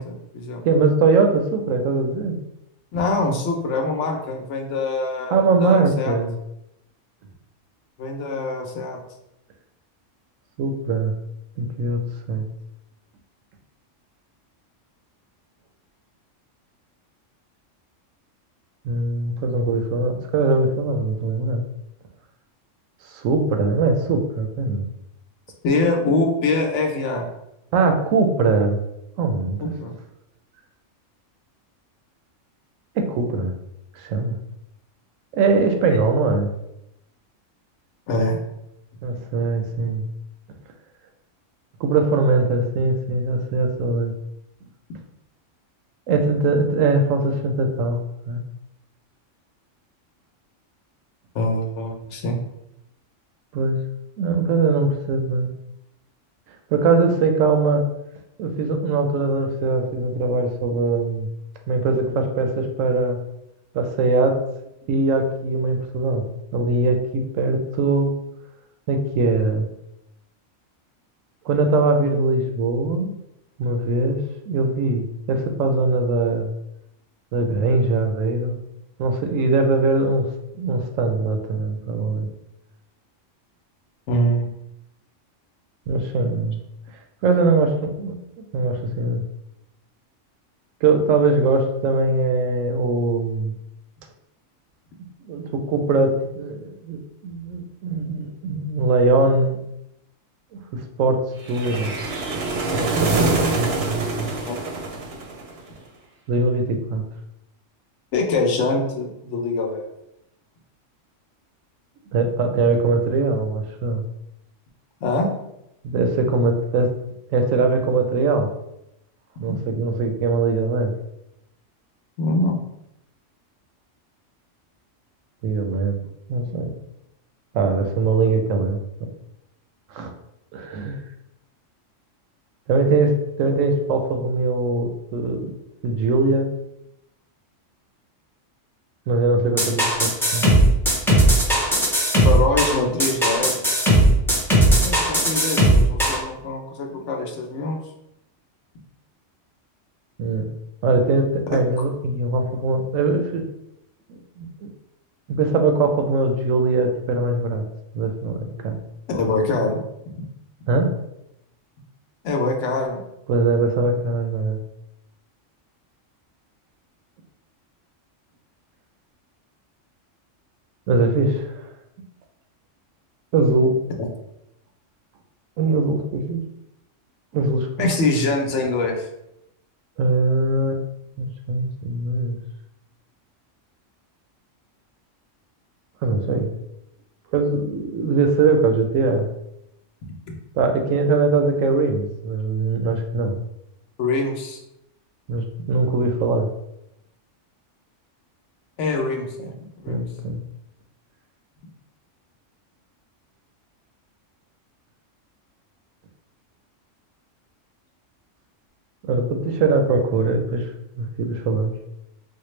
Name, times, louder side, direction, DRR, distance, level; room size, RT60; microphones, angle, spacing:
voice 1, 0.0-0.6 2.9-6.2 8.0-9.0 25.6-27.3 29.6-29.9 38.1-38.4 51.3-52.4 84.1-84.5 104.4-104.6 108.1-109.9 115.0-115.3 119.5-119.6 122.2-122.6 142.2-143.7 144.8-147.8 159.1-159.8 162.2-163.0 174.0-174.1 177.8-179.1 194.0-194.6 198.8-199.5 199.8-200.0, left 2 dB, 70° left, 2 dB, 1.0 m, -24 dB
voice 2, 0.6-2.4 5.3-6.4 10.6-11.1 11.6-12.5 18.8-21.6 23.1-24.8 27.7-28.8 29.2-29.7 33.0-33.5 33.9-34.4 35.3-36.5 39.0-40.0 41.8-44.1 46.1-48.4 53.5-53.8 54.2-55.5 56.7-57.8 58.4-61.3 61.7-63.2 63.7-64.4 64.9-66.2 66.5-68.1 68.9-69.7 71.5-73.1 73.6-76.5 77.3-78.6 79.0-82.3 85.9-86.6 87.2-89.2 90.8-93.5 95.2-99.6 100.5-101.2 101.5-101.9 102.7-104.3 106.3-107.0 112.1-114.0 115.8-116.9 117.3-118.5 119.4-120.9 125.4-126.0 126.3-126.7 127.5-128.8 129.9-130.1 130.5-131.0 132.7-135.5 135.8-136.5 139.1-140.5 150.2-150.5 150.8-153.5 154.1-154.7 155.3-157.6 157.9-158.8 160.7-160.9 163.3-164.6 170.9-171.7 173.3-173.8 175.6-176.4 177.3-177.9 180.0-180.8 181.2-182.4 186.0-186.5 187.3-189.3 190.6-193.4 195.3-196.5 199.9-200.4 209.0-210.7 211.0-211.8, right 3 dB, 90° right, 5 dB, 1.0 m, -21 dB
sound 1, 101.5-105.7, right 3 dB, 60° right, 0.8 m, -25 dB
sound 2, 139.6-146.2, right 1 dB, 5° left, 0.4 m, -17 dB
4.3 x 2.1 x 3.1 m, 0.82 s
omnidirectional pair, 1.3 m